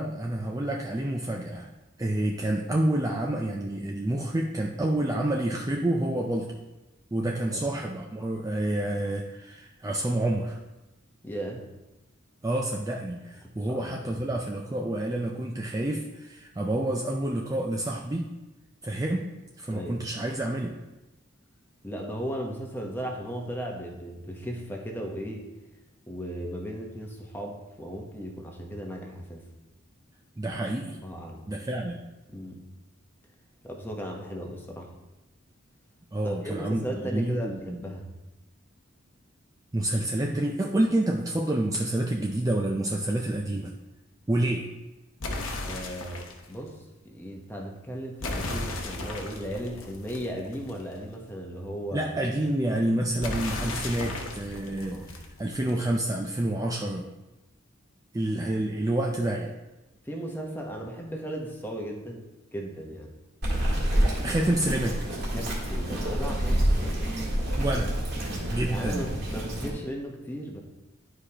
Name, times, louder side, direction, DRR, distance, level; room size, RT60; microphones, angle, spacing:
voice 1, 0.0-1.7 2.0-6.6 7.1-10.6 12.4-18.3 18.8-19.3 19.6-20.7 30.4-31.0 31.5-32.0 36.1-36.8 37.1-37.8 39.7-43.7 44.3-44.7 51.9-57.0 58.1-59.5 64.2-65.0 67.6-67.9 68.5-69.1, right 1 dB, 15° right, 1 dB, 0.4 m, -28 dB
voice 2, 11.2-11.6 13.7-14.1 19.7-20.0 21.8-25.4 26.1-29.4 31.0-31.4 32.3-32.6 33.6-34.9 36.2-38.1 45.6-46.7 47.0-52.1 54.9-55.1 60.0-62.3 62.5-63.1 64.3-64.4 65.3-67.1 68.7-70.6, equal, 10° left, 0 dB, 1.0 m, -36 dB
sound 1, 45.2-46.5 48.2-50.9 53.2-55.9, left 2 dB, 85° left, 1.0 m, -35 dB
Bird vocalization bird call bird song, 63.4-69.7, right 1 dB, 55° right, 1.9 m, -27 dB
11.0 x 4.9 x 2.9 m, 1.0 s
head